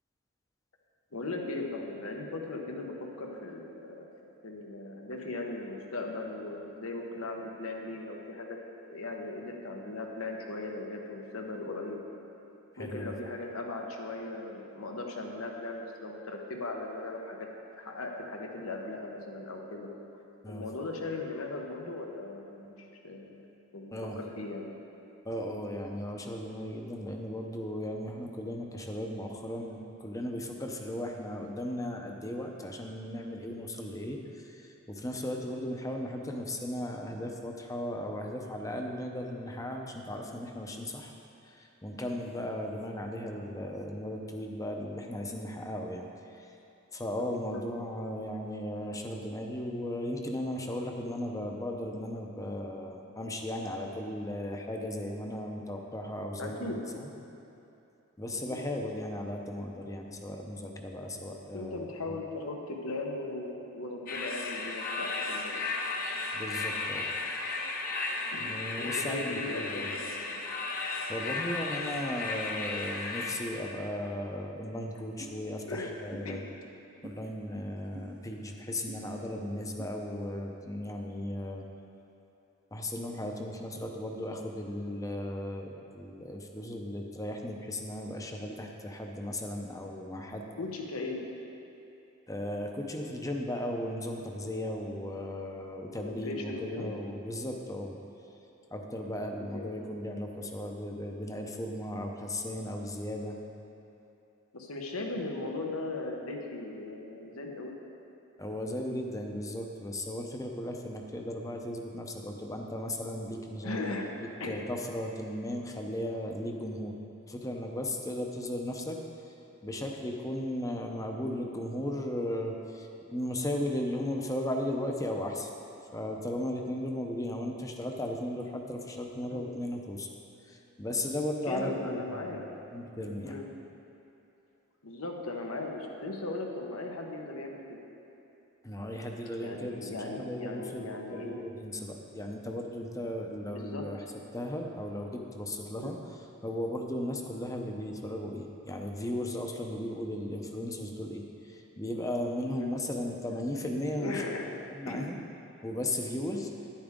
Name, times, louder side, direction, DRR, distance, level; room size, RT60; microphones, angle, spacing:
voice 1, 1.1-4.1 4.4-8.6 8.9-12.0 12.8-17.5 17.8-19.9 20.5-23.4 23.7-24.7 47.2-47.6 50.6-50.7 56.4-56.8 58.3-58.6 61.5-65.7 68.3-70.4 75.7-75.9 76.2-76.4 90.6-91.2 95.9-96.9 99.5-99.7 104.5-107.7 113.6-114.0 114.4-114.6 129.2-129.5 131.5-132.4 133.2-133.5 134.8-137.8 139.4-141.4 143.5-143.9 145.8-145.9 152.5-152.7 154.0-154.5 154.9-155.0, left 2 dB, 85° left, 1 dB, 1.1 m, -38 dB
voice 2, 12.7-13.2 20.4-20.6 23.9-24.2 25.2-41.1 41.4-46.5 46.9-57.1 58.2-62.2 66.3-67.1 68.4-70.0 71.1-76.4 77.0-81.6 82.7-90.5 92.3-98.0 98.7-103.4 108.4-113.8 114.4-116.9 117.3-119.0 119.6-125.5 125.9-130.1 130.5-132.4 132.7-133.4 138.6-144.0 144.3-154.2 154.7-155.2 155.6-156.5, left 1 dB, 15° left, 2 dB, 0.6 m, -36 dB
sound 1, 64.1-73.4, left 3 dB, 45° left, 0.8 m, -34 dB
sound 2, 75.2-75.4 76.1-76.3 77.0-77.2 78.0-78.1 78.9-79.0 79.8-79.9, right 1 dB, 40° right, 0.8 m, -45 dB
11.0 x 8.8 x 3.7 m, 2.8 s
head